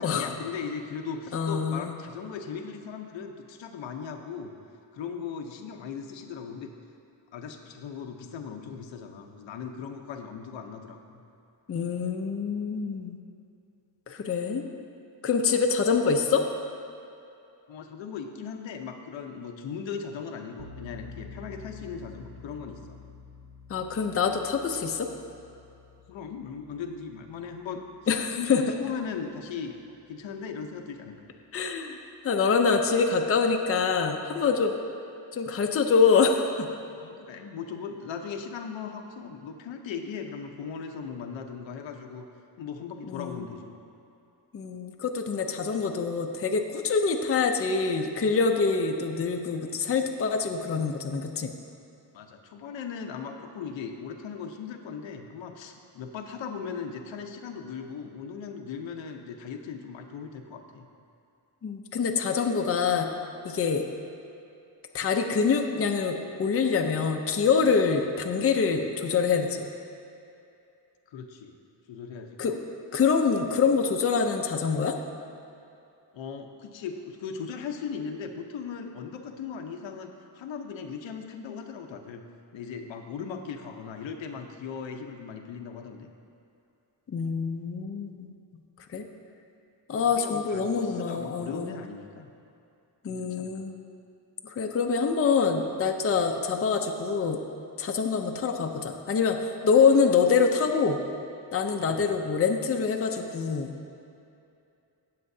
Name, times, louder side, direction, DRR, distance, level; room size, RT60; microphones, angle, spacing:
voice 1, 0.0-4.5 4.9-6.7 7.3-11.2 15.5-15.6 17.7-23.0 26.1-27.8 28.1-29.8 30.1-31.2 37.0-42.3 42.6-43.8 52.1-60.9 71.1-71.6 71.9-72.6 76.1-82.2 82.5-86.1 89.9-92.3 93.1-93.6 100.3-100.4 101.9-102.1, left 6 dB, 90° left, 4 dB, 0.9 m, -38 dB
voice 2, 1.3-2.0 11.7-13.2 14.1-14.6 15.2-16.5 23.7-25.1 28.1-28.6 31.5-32.0 32.2-34.7 35.3-36.7 43.1-43.4 44.5-51.5 61.6-63.1 63.4-63.8 64.9-69.7 72.4-72.5 72.9-75.0 87.1-88.3 88.9-89.0 89.9-91.8 93.0-93.8 94.4-97.4 97.8-101.0 101.5-103.8, left 5 dB, 30° left, 4 dB, 0.6 m, -25 dB
sound 1, 20.6-29.5, left 4 dB, 60° right, 1.3 m, -49 dB
17.5 x 7.6 x 2.7 m, 2.6 s
wide cardioid pair, 155°, 44 cm